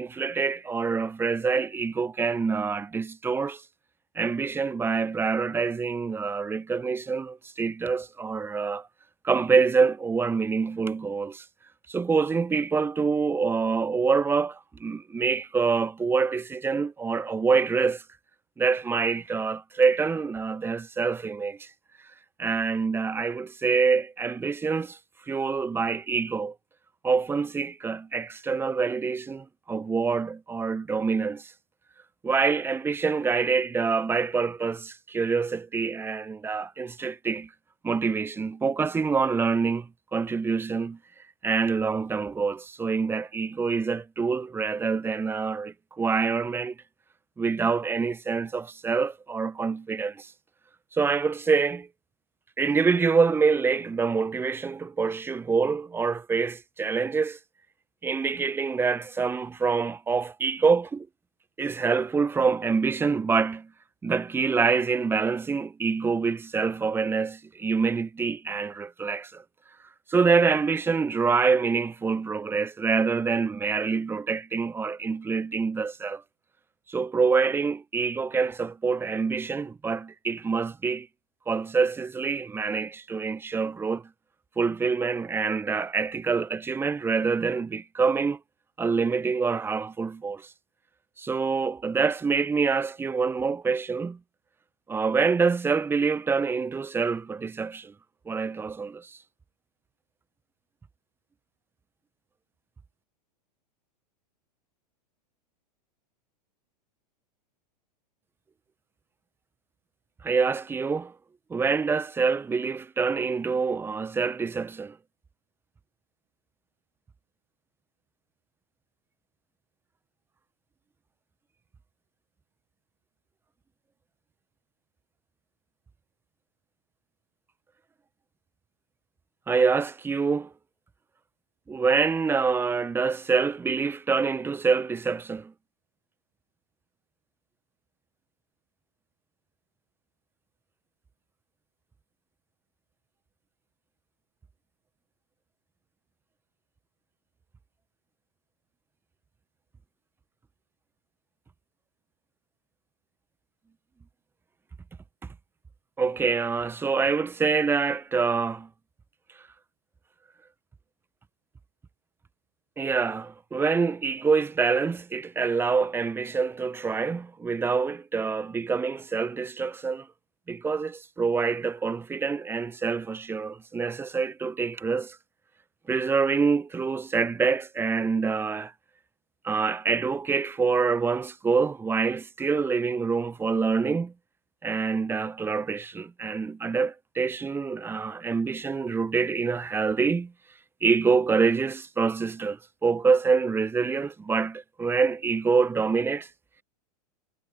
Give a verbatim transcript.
Inflated or fragile ego can uh, distort ambition by prioritizing uh, recognition, status, or uh, comparison over meaningful goals. So, causing people to uh, overwork, m- make uh, poor decision, or avoid risk that might uh, threaten uh, their self-image. And uh, I would say ambitions fueled by ego often seek uh, external validation, award, or dominance, while ambition guided uh, by purpose, curiosity, and uh, instinctive motivation, focusing on learning, contribution, and long-term goals, showing that ego is a tool rather than a requirement without any sense of self or confidence. So I would say individual may lack the motivation to pursue goal or face challenges, indicating that some form of ego is helpful from ambition, but the key lies in balancing ego with self-awareness, humanity, and reflection. So that ambition drive meaningful progress rather than merely protecting or inflating the self. So, providing ego can support ambition, but it must be consciously managed to ensure growth, fulfillment, and uh, ethical achievement rather than becoming a limiting or harmful force. So, that's made me ask you one more question. Uh, when does self belief turn into self deception? What are your thoughts on this? I ask you, when does self belief turn into uh, self deception? I ask you, when uh, does self belief turn into self deception? Okay, uh, so I would say that, uh, yeah, when ego is balanced, it allow ambition to thrive without uh, becoming self destruction because it's provide the confidence and self assurance necessary to take risk, preserving through setbacks and uh, uh, advocate for one's goal while still leaving room for learning and uh, collaboration and adaptation. Uh, ambition rooted in a healthy ego courageous persistence focus and resilience, but when ego dominates,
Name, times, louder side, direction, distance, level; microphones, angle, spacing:
voice 1, 0.0-3.6 4.2-8.9 9.2-11.5 11.9-18.0 18.6-21.7 22.4-25.0 25.3-26.5 27.0-31.5 32.2-37.5 37.8-41.0 41.4-46.8 47.4-50.3 50.9-51.9 52.6-57.4 58.0-61.1 61.6-63.7 64.0-69.4 70.1-76.2 76.9-81.1 81.5-84.1 84.6-88.4 88.8-90.5 91.2-94.2 94.9-97.9 98.3-99.2 110.2-111.1 111.5-115.0 129.5-130.5 131.7-135.5 156.0-158.7 162.8-170.1 170.5-175.2 175.9-178.7 179.4-184.1 184.6-190.3 190.8-196.3, right 5 dB, 10° right, 0.7 m, -26 dB
figure-of-eight pair, 95°, 21 cm